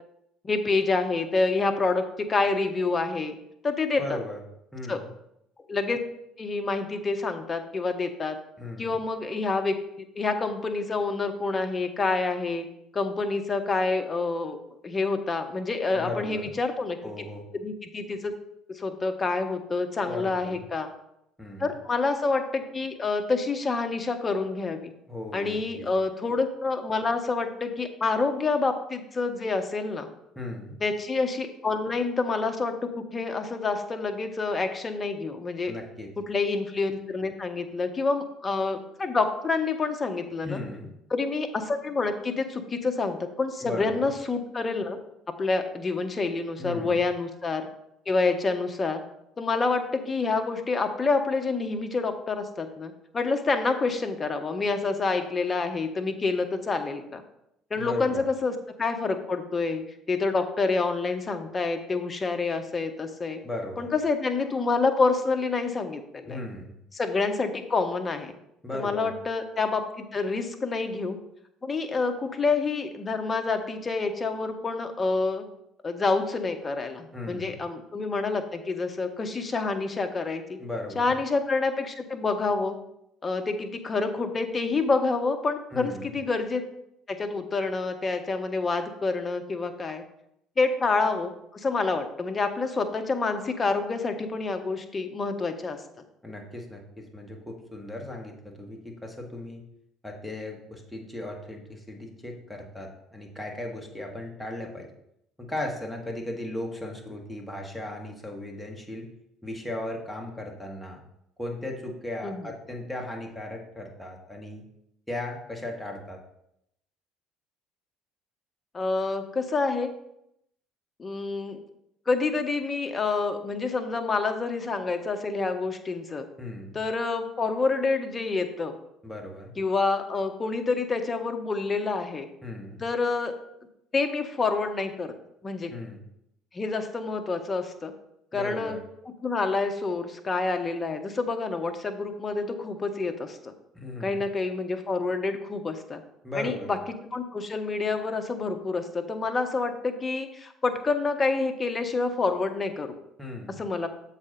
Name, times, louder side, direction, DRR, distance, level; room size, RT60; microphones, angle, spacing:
voice 1, 0.4-3.3 3.6-4.2 4.9-5.0 5.7-6.0 6.4-8.4 8.8-12.7 12.9-14.6 14.8-17.1 17.5-18.3 18.7-20.9 21.6-24.9 25.3-30.1 30.8-35.7 36.3-40.6 41.1-45.0 45.4-47.7 48.1-49.0 49.4-57.2 57.7-63.4 63.8-66.4 66.9-68.3 68.7-71.2 71.6-75.4 75.8-80.6 81.0-82.7 83.2-86.6 87.1-90.0 90.6-95.8 112.2-112.4 118.7-119.9 121.0-121.6 122.1-126.2 126.7-128.8 129.6-132.3 132.8-133.3 133.9-135.1 135.4-135.7 136.5-137.9 138.3-138.8 139.2-143.5 144.0-146.0 146.3-146.8 147.1-152.9 153.6-153.9, left 3 dB, 30° left, 6 dB, 1.0 m, -28 dB
voice 2, 4.0-4.4 4.7-5.1 8.6-8.9 15.9-16.5 17.0-17.5 20.0-20.6 21.4-21.7 25.1-25.9 30.3-30.8 35.7-36.1 40.4-40.9 43.6-44.1 46.6-47.0 57.7-58.2 63.4-63.9 66.3-66.8 68.6-69.1 77.1-77.6 80.6-81.1 85.7-86.2 96.2-99.6 100.0-104.9 105.4-109.1 109.4-111.0 111.4-114.6 115.1-116.2 126.4-126.8 129.0-129.5 132.4-132.8 135.7-136.0 138.3-138.8 143.7-144.2 146.2-146.7 153.2-153.6, left 1 dB, 5° left, -1 dB, 1.7 m, -37 dB
7.0 x 4.2 x 5.3 m, 0.78 s
hypercardioid pair, 60°, 0 cm